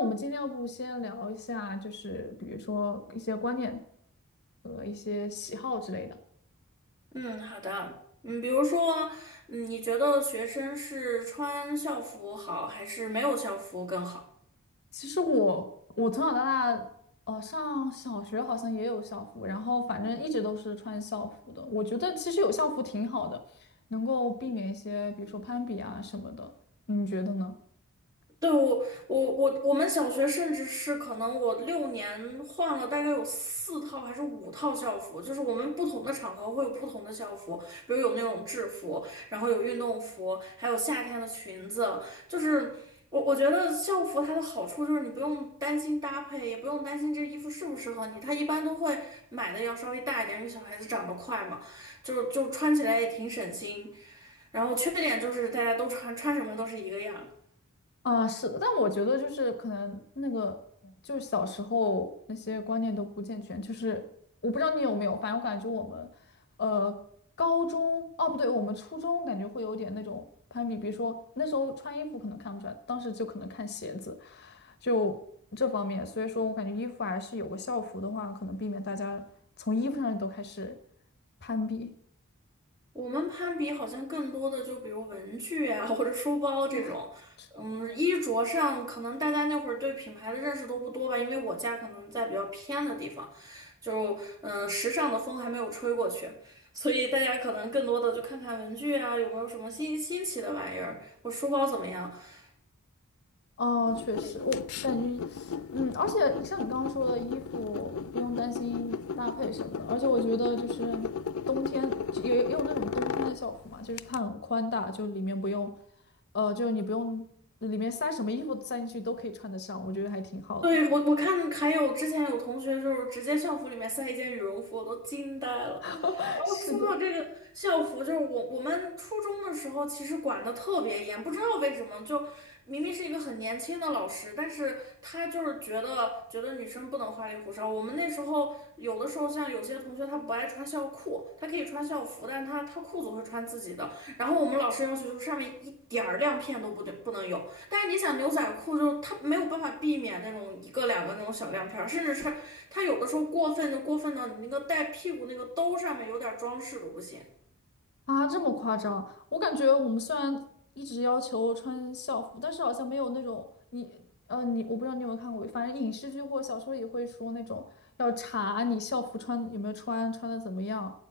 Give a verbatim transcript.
我们今天要不先聊一下，就是比如说一些观念和一些喜好之类的。嗯，好的。嗯，比如说，嗯，你觉得学生是穿校服好，还是没有校服更好？其实我我从小到大，呃，上小学好像也有校服，然后反正一直都是穿校服的。我觉得其实有校服挺好的，能够避免一些比如说攀比啊什么的。你觉得呢？对，我我我我们小学甚至是可能我六年换了大概有四套还是五套校服，就是我们不同的场合会有不同的校服，比如有那种制服，然后有运动服，还有夏天的裙子，就是我我觉得校服它的好处就是你不用担心搭配，也不用担心这衣服适不适合你，它一般都会买的要稍微大一点，因为小孩子长得快嘛，就就穿起来也挺省心。然后缺点就是大家都穿穿什么都是一个样。啊，是的，但我觉得就是可能那个就是小时候那些观念都不健全，就是我不知道你有没有，反正我感觉我们呃高中哦不对，我们初中感觉会有点那种攀比，比如说那时候穿衣服可能看不出来，当时就可能看鞋子，就这方面，所以说我感觉衣服还是有个校服的话，可能避免大家从衣服上都开始攀比。我们攀比好像更多的就比如文具啊，或者书包这种，嗯，衣着上可能大家那会儿对品牌的认识都不多吧，因为我家可能在比较偏的地方，就嗯，时尚的风还没有吹过去，所以大家可能更多的就看看文具啊，有没有什么新新奇的玩意儿，或书包怎么样。哦，确实，我感觉，嗯，而且像你刚刚说的衣服，不用担心搭配什么的，而且我觉得就是冬天也也有那种冬天的校服嘛，就是它很宽大，就里面不用，呃，就是你不用里面塞什么衣服塞进去都可以穿得上，我觉得还挺好的。对，我我看还有之前有同学就是直接校服里面塞一件羽绒服，我都惊呆了。然后是的，说到这个校服，就是我我们初中的时候其实管得特别严，不知道为什么就明明是一个很年轻的老师，但是他就是觉得觉得女生不能花里胡哨。我们那时候有的时候像有些同学他不爱穿校裤，他可以穿校服，但是他他裤子会穿自己的。然后我们老师要求就上面一点儿亮片都不对不能有。但是你想牛仔裤就它没有办法避免那种一个两个那种小亮片儿，甚至是它有的时候过分就过分到你那个带屁股那个兜上面有点装饰都不行。啊，这么夸张？我感觉我们虽然一直要求穿校服，但是好像没有那种你呃你我不知道你有没有看过，反正影视剧或小说也会说那种要查你校服穿有没有穿，穿的怎么样。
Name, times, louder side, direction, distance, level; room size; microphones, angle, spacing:
voice 1, 0.0-3.8 4.6-6.2 14.9-15.7 16.0-16.9 17.3-23.4 23.9-26.5 26.9-27.6 58.0-60.6 61.0-64.1 64.4-66.1 66.6-67.0 67.4-75.2 75.5-79.3 79.6-80.8 81.4-81.9 86.7-86.9 87.4-87.5 103.6-111.1 111.5-115.8 116.3-117.3 117.6-120.7 125.8-126.9 158.1-160.4 160.8-163.5 163.7-164.0 164.3-167.6 168.0-170.9, left 3 dB, 50° left, 1.0 m, -31 dB
voice 2, 7.1-8.0 8.2-14.2 28.4-57.3 82.9-87.1 87.5-102.5 104.2-104.4 120.6-125.8 126.4-157.3, left 1 dB, 15° right, 2.3 m, -31 dB
sound 1, 103.9-114.2, left 6 dB, 80° left, 0.4 m, -35 dB
8.7 x 7.3 x 8.0 m
head